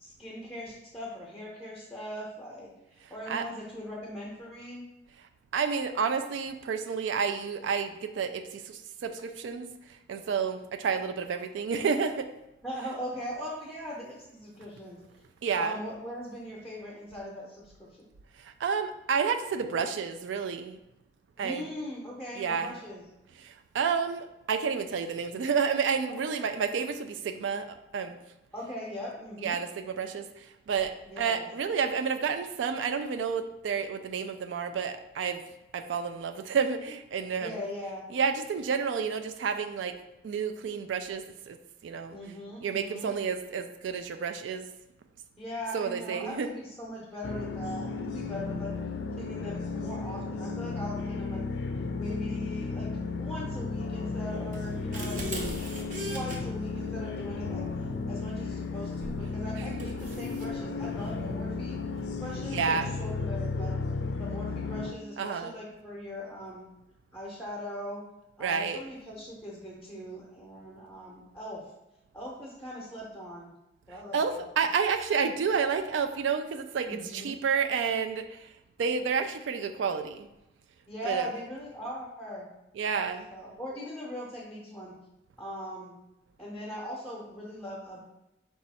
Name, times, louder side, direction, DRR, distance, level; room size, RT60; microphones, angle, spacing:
voice 1, 0.0-4.8 12.6-15.0 15.6-17.9 21.4-23.0 26.1-26.2 28.5-29.6 31.0-31.5 37.4-38.0 42.1-43.1 45.4-48.7 49.1-51.5 52.0-52.9 53.2-55.2 56.1-61.8 62.2-63.8 64.2-66.6 67.1-68.0 68.4-71.7 72.1-73.5 73.9-74.4 76.8-77.4 80.9-82.5 83.3-84.9 85.4-85.9 86.4-88.0, equal, 5° left, -5 dB, 0.7 m, -40 dB
voice 2, 5.5-9.7 10.1-12.2 15.4-15.7 18.4-20.8 21.4-21.6 22.4-22.7 23.4-27.6 27.9-28.2 29.4-35.4 35.7-37.6 38.1-39.9 40.2-41.6 41.8-42.2 42.6-44.7 45.7-46.5 62.5-62.9 65.2-65.5 68.4-68.8 74.1-78.5 78.8-80.3 81.1-81.3 82.8-83.3, right 6 dB, 90° right, 8 dB, 0.3 m, -30 dB
sound 1, 47.2-64.9, left 4 dB, 70° left, 0.4 m, -34 dB
sound 2, 54.5-56.4 59.0-59.3 59.8-60.5, right 1 dB, 45° right, 0.7 m, -38 dB
5.0 x 2.3 x 4.1 m, 0.92 s
head